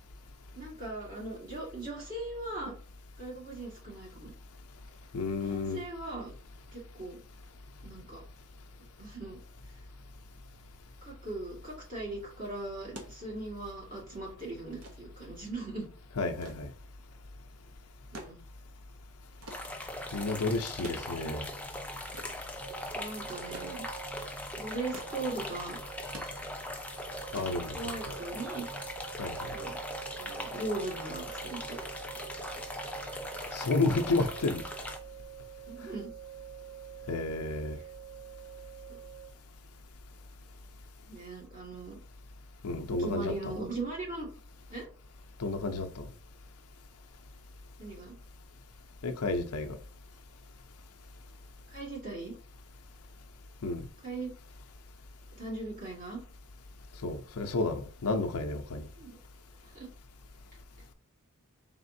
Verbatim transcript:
なんかあの女、女性は外国人少ないかも。うーん、男性は結構なんか各, 各大陸から数人は集まってるよねっていう感じのはいはいはい、うん、みんなドレッシーですね。なんかね、ドレスコードがあるんですね。はいはい、そんな決まってんのへえー、ね、あの、うん、どんな感じだったの？決まりの、え？どんな感じだったの？何が？え、会自体が。会自体？うん。会、誕生日会が？そう、それそうなの。何の会だよ、会。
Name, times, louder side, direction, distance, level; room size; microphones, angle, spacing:
voice 1, 0.6-2.8 3.2-4.3 5.4-6.3 6.7-7.2 7.8-8.2 9.0-9.4 11.0-15.9 18.1-18.4 21.1-21.3 22.9-23.8 24.6-25.8 27.7-28.7 29.5-29.8 30.2-31.8 32.5-32.6 35.7-36.1 38.9-39.0 41.1-42.0 43.0-44.3 44.7-44.9 47.8-48.2 51.7-52.4 54.0-54.3 55.4-56.2 59.0-59.2 59.7-59.9, right 2 dB, 40° right, 1.8 m, -39 dB
voice 2, 5.1-5.8 16.1-16.7 20.1-21.5 27.3-28.0 29.2-29.5 33.5-34.6 37.1-37.8 42.6-43.6 45.4-46.1 49.0-49.8 53.6-53.9 57.0-58.9, left 3 dB, 90° left, 0.6 m, -31 dB
sound 1, 13.0-28.2 29.5-29.6, right 1 dB, 75° right, 0.9 m, -50 dB
sound 2, 19.5-35.0, left 1 dB, 5° left, 0.4 m, -40 dB
sound 3, 22.6-39.3, right 12 dB, 20° right, 1.1 m, -47 dB
4.1 x 3.7 x 2.7 m
head